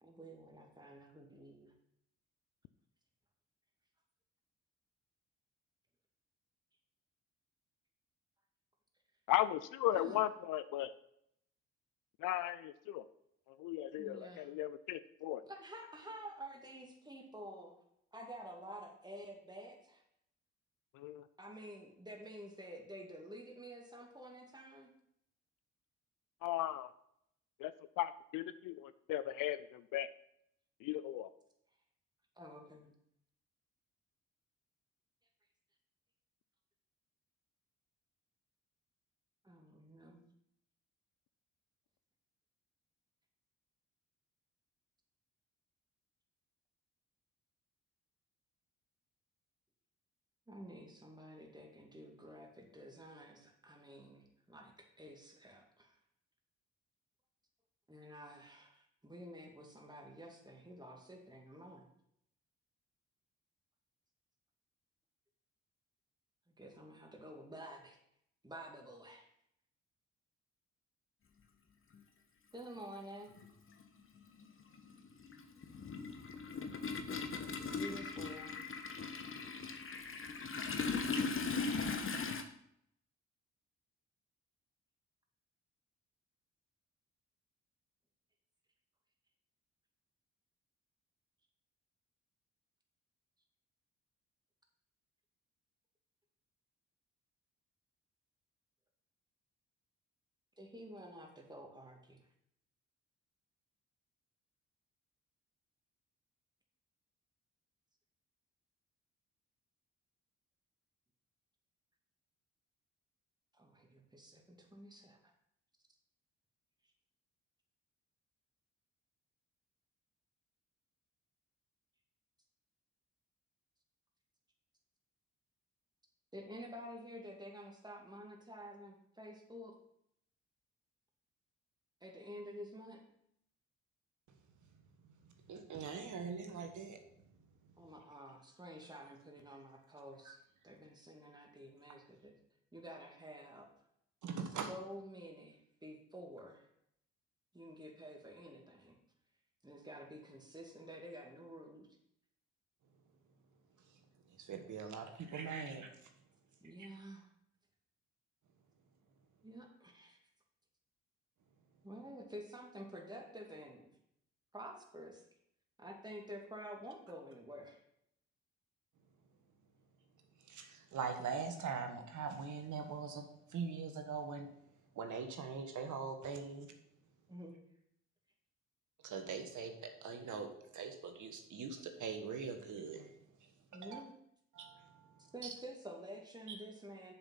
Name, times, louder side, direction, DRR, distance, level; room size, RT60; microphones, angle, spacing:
voice 1, 0.0-1.7 10.0-10.2 14.0-14.5 15.4-17.8 18.1-20.0 21.4-24.9 32.4-32.9 39.4-40.2 50.5-56.0 57.9-61.9 66.6-68.0 68.4-69.3 72.5-73.3 77.6-78.5 100.6-102.2 113.6-115.2 126.3-129.7 132.0-133.0 137.8-142.4 142.7-143.7 144.7-146.7 147.5-149.0 149.6-151.9 156.6-157.3 159.4-160.2 161.8-163.9 164.5-165.2 165.8-167.8 177.3-177.6 183.7-184.1 185.3-187.1, equal, 10° right, 1 dB, 2.4 m, -50 dB
voice 2, 9.3-10.9 12.2-13.0 13.6-15.4 21.0-21.2 26.4-26.9 27.6-30.1 30.8-31.3, left 13 dB, 65° left, 15 dB, 0.5 m, -36 dB
Toilet flush, 71.9-72.0 73.3-73.5 73.8-82.4, left 4 dB, 35° left, 1.2 m, -39 dB
voice 3, 135.5-137.0 140.2-140.3 144.2-144.7 153.8-153.9 154.3-156.1 156.8-156.9 170.4-174.5 174.9-176.7 179.0-184.0 184.5-185.5, right 5 dB, 55° right, 5 dB, 1.5 m, -42 dB
7.0 x 6.0 x 5.7 m, 0.73 s
hypercardioid pair, 45°, 35 cm